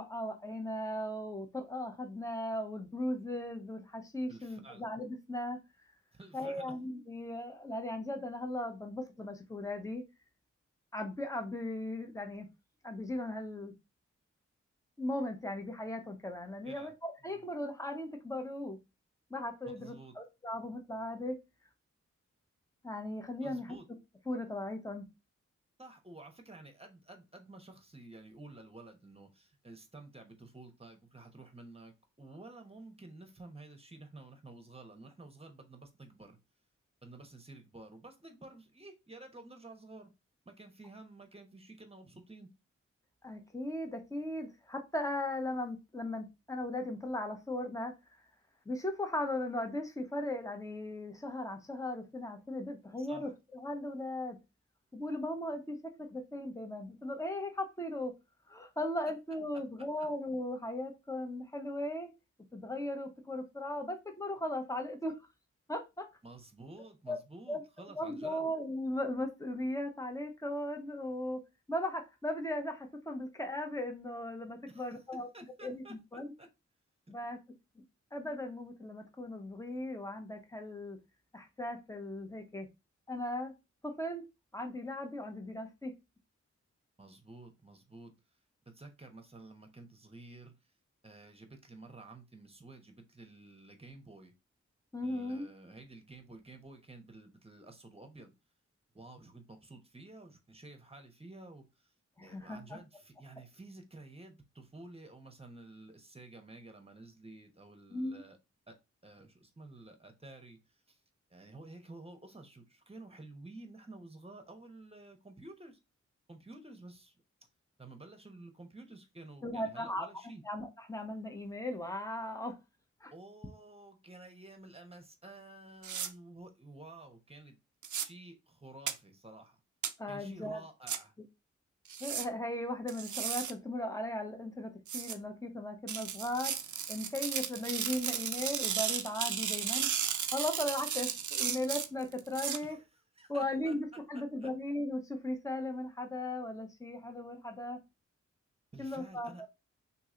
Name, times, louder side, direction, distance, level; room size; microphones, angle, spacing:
voice 1, 0.0-5.6 6.3-10.0 10.9-12.5 12.8-13.7 15.0-18.8 19.3-21.4 22.8-23.8 24.3-25.1 43.2-47.9 48.6-54.4 54.9-58.1 58.5-62.1 62.5-65.2 65.7-66.1 67.1-67.2 67.5-67.6 67.9-71.4 71.7-75.3 75.6-76.3 77.1-77.4 78.1-81.0 81.3-82.7 83.1-83.5 83.8-84.2 84.5-85.9 94.9-95.5 102.2-102.8 107.9-108.2 119.4-120.1 120.4-122.6 123.0-123.1 130.0-130.6 132.0-136.5 136.9-139.9 140.3-142.8 143.3-147.8 148.8-149.5, left 1 dB, 10° left, 1.1 m, -37 dB
voice 2, 4.3-4.9 6.1-6.6 16.6-16.9 17.3-17.4 19.8-20.2 23.4-23.9 25.8-36.4 37.0-40.1 40.4-42.5 53.0-53.3 66.2-68.5 74.7-75.0 75.3-76.5 77.1-77.2 87.0-88.1 88.6-90.6 91.0-94.3 95.0-98.3 98.9-101.9 102.2-108.4 108.7-108.8 109.0-111.0 111.3-115.8 116.3-117.1 117.8-120.4 123.1-127.6 127.9-129.6 130.1-131.1 142.6-142.8 143.2-143.7 144.1-144.5 148.7-149.5, right 2 dB, 20° right, 1.1 m, -52 dB
sound 1, 125.8-126.1 127.8-128.1 128.9-129.0 129.8-129.9 130.9-131.0 131.9-132.3 132.9-133.5 134.9-135.1 135.9-142.6, right 8 dB, 75° right, 0.5 m, -34 dB
3.0 x 2.9 x 3.7 m
cardioid pair, 40°, 30 cm